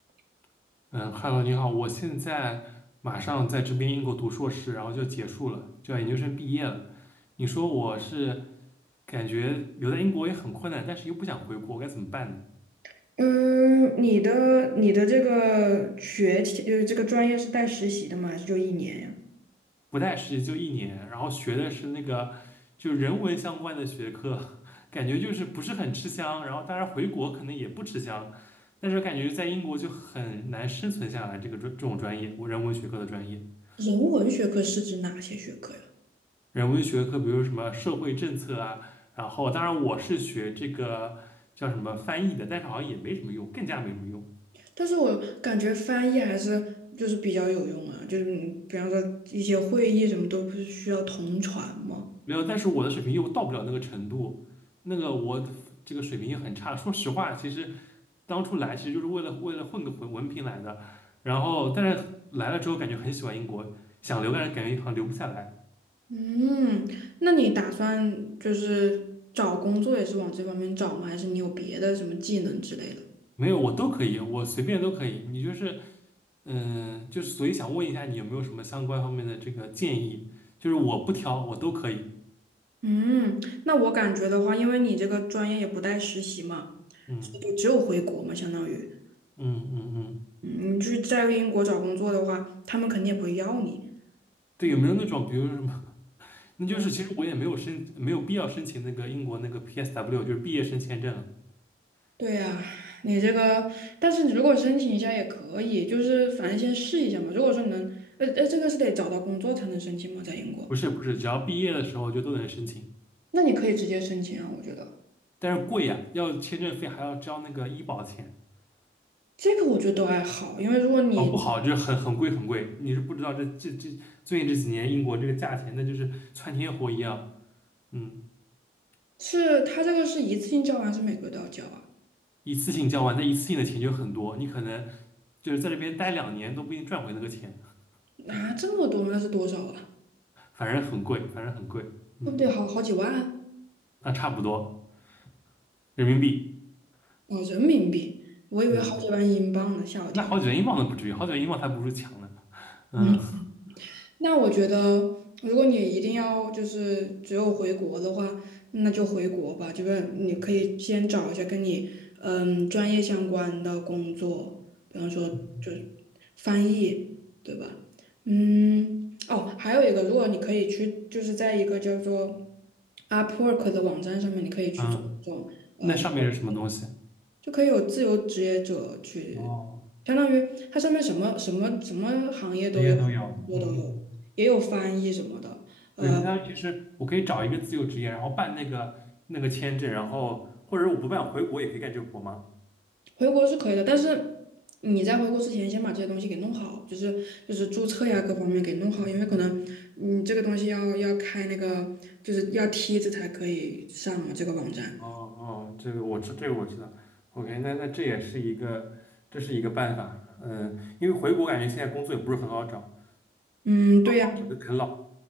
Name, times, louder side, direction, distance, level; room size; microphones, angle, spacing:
voice 1, 0.9-2.8 3.0-6.8 7.4-8.4 9.1-12.4 19.9-33.5 36.5-44.3 52.3-54.4 54.8-57.9 58.3-63.7 64.0-65.5 73.4-75.9 76.5-80.3 80.6-82.1 87.1-87.4 89.4-90.2 94.6-95.8 96.2-101.3 110.7-112.9 115.4-118.3 121.2-127.2 127.9-128.2 132.5-135.0 135.4-137.7 140.4-141.9 142.2-142.4 144.0-144.7 145.1-145.2 146.0-146.5 148.7-148.9 150.1-153.2 165.6-165.8 174.8-175.0 175.8-176.9 179.3-179.8 182.7-184.1 186.0-189.0 189.3-192.4 205.0-207.0 207.3-209.0 209.3-212.9 214.1-214.2 214.6-214.9, equal, 10° left, 0.4 m, -30 dB
voice 2, 13.2-19.1 33.8-35.8 44.8-52.1 66.1-73.0 82.8-86.7 87.4-88.9 90.4-93.8 94.7-94.8 96.7-96.8 102.2-107.9 108.2-110.7 113.3-114.9 119.4-121.3 129.2-131.7 138.2-139.8 142.3-143.4 147.3-148.1 148.5-150.2 153.0-155.2 155.4-164.5 164.9-165.4 165.6-165.8 166.4-167.1 167.4-167.7 168.3-172.4 173.1-175.0 175.3-175.5 175.8-176.0 177.5-179.5 180.1-183.0 183.4-183.9 184.4-185.6 186.0-186.2 193.2-194.3 194.8-201.9 202.2-204.9 213.6-214.5, right 1 dB, 55° right, 0.6 m, -26 dB
5.5 x 3.5 x 5.5 m
head